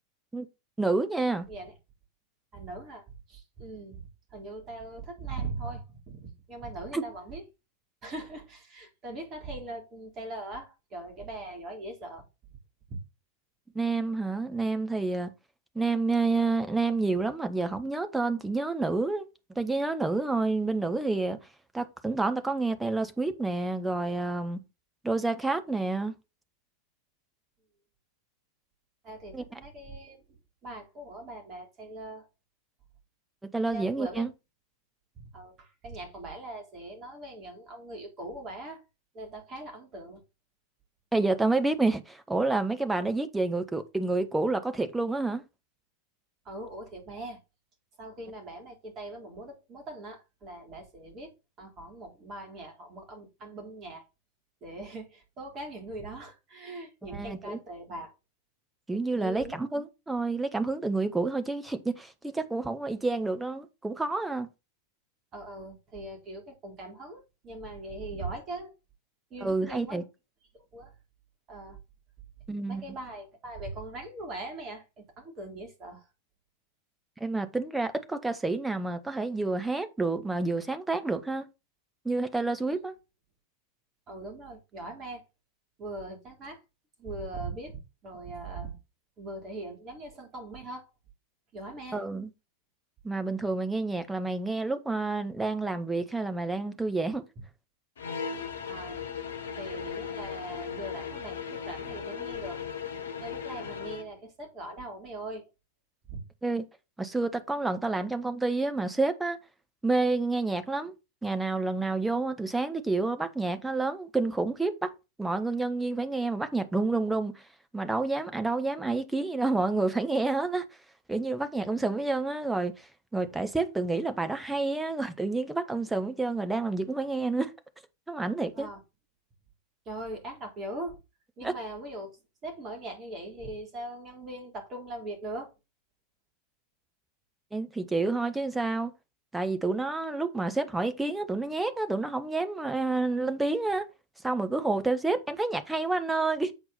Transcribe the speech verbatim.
Ừm, nữ nha. Dạ, à, nữ hả? Ừm, hình như tao thích nam thôi, nhưng mà nữ thì tao vẫn biết. Tao biết có Taylor Taylor á, trời cái bà giỏi dễ sợ. Nam hả? Nam thì, ờ, nam nha nam nhiều lắm mà giờ hổng nhớ tên, chỉ nhớ nữ, tao chỉ nhớ nữ thôi. Bên nữ thì, ờ, tao thỉnh thoảng tao có nghe Taylor Swift nè, rồi, ờ, Doja Cat nè. Tao thì thích Nghe mấy cái bài của bà bà Taylor. Taylor dễ Tao vừa nghe. ờ, cái nhạc của bả là sẽ nói về những ông người yêu cũ của bả á, nên tao khá là ấn tượng. Bây giờ tao mới biết nè, ủa là mấy cái bài đó viết về người cũ người cũ là có thiệt luôn á hả? Ừ, ủa thiệt mà. Sau khi mà bả mà chia tay với một mối mối tình á là bả sẽ viết ờ, khoảng một bài nhạc hoặc một âm album nhạc để tố cáo những người đó, những À, chàng trai kiểu tệ bạc. kiểu như là lấy Ừ. cảm hứng thôi, lấy cảm hứng từ người cũ thôi chứ chứ chắc cũng không có y chang được đâu, cũng khó ha. ờ ờ thì ờ, kiểu cái cùng cảm hứng, nhưng mà vậy thì giỏi chứ, duyên Ừ, hay duyên quá. thiệt. Quá. Ờ, mấy cái Ừm. bài cái bài về con rắn của bả mày thì tao ấn tượng dễ sợ. Ê, mà tính ra ít có ca sĩ nào mà có thể vừa hát được mà vừa sáng tác được ha, như Taylor Swift á. Ừ đúng rồi, giỏi ma, vừa sáng tác vừa viết rồi ờ, vừa thể hiện giống như Sơn Tùng mày hả, giỏi ma. Ừ, mà bình thường mày nghe nhạc là mày nghe lúc, ơ, đang làm việc hay là mày đang thư giãn? À, thì lúc là giờ rảnh này, lúc rảnh thì tao nghe được, nhưng lúc làm mình nghe là cái sếp gõ đầu mày ơi. Ê, hồi xưa tao có lần tao làm trong công ty á, mà sếp á, mê nghe nhạc lắm, ngày nào lần nào vô á, từ sáng tới chiều á, bắt nhạc nó lớn kinh khủng khiếp, bắt mọi người nhân viên phải nghe mà bắt nhạc đùng, đùng, đùng, mà đâu dám ai đâu dám ai ý kiến gì đâu, mọi người phải nghe hết á, kiểu như, bắt nhạc um sùm hết trơn á. Rồi rồi tại sếp tự nghĩ là bài đó hay á, rồi tự nhiên cái bắt um sùm hết trơn, rồi đang làm việc cũng phải nghe nữa, ám ảnh thiệt chứ. Ờ, trời ác độc dữ, nhưng mà ví dụ sếp mở nhạc như vậy thì sao nhân viên tập trung làm việc được. Em thì chịu thôi chứ sao, tại vì tụi nó lúc mà sếp hỏi ý kiến á, tụi nó nhát á, tụi nó không dám, a, lên tiếng á, xong rồi cứ hùa theo sếp: "Em thấy nhạc hay quá anh ơi."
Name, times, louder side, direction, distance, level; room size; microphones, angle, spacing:
voice 1, 0.8-1.5 6.9-7.0 13.7-15.3 15.7-19.2 19.6-21.4 21.7-24.6 25.0-26.1 29.3-29.6 33.4-34.3 41.1-45.4 57.0-57.6 58.9-64.5 69.4-70.0 72.5-72.8 77.2-81.4 82.0-82.9 91.9-92.3 93.0-97.2 106.4-106.7 107.0-109.4 109.8-110.9 111.2-114.9 115.2-117.4 117.7-120.6 121.1-122.9 123.1-127.5 128.1-128.7 131.4-131.5 137.5-138.9 139.3-143.9 144.2-146.5, right 3 dB, 5° right, 1.0 m, -29 dB
voice 2, 1.3-1.7 2.5-7.4 8.0-12.2 12.9-13.0 29.0-30.2 30.6-32.3 33.7-34.2 35.2-38.8 39.1-40.2 46.5-47.4 48.0-51.3 51.6-54.0 54.6-58.1 59.1-59.6 65.3-68.7 69.3-70.0 70.7-70.9 71.5-71.8 72.7-76.1 82.7-82.8 84.1-85.2 85.8-86.6 87.0-88.8 89.2-90.9 91.5-92.0 98.7-99.0 99.5-102.6 103.2-105.5 106.1-106.2 128.6-128.8 129.9-131.0 131.4-135.5, right 2 dB, 30° right, 3.4 m, -41 dB
sound 1, 98.0-104.1, left 7 dB, 65° left, 1.2 m, -37 dB
8.2 x 4.5 x 4.1 m
figure-of-eight pair, 90°, 0 cm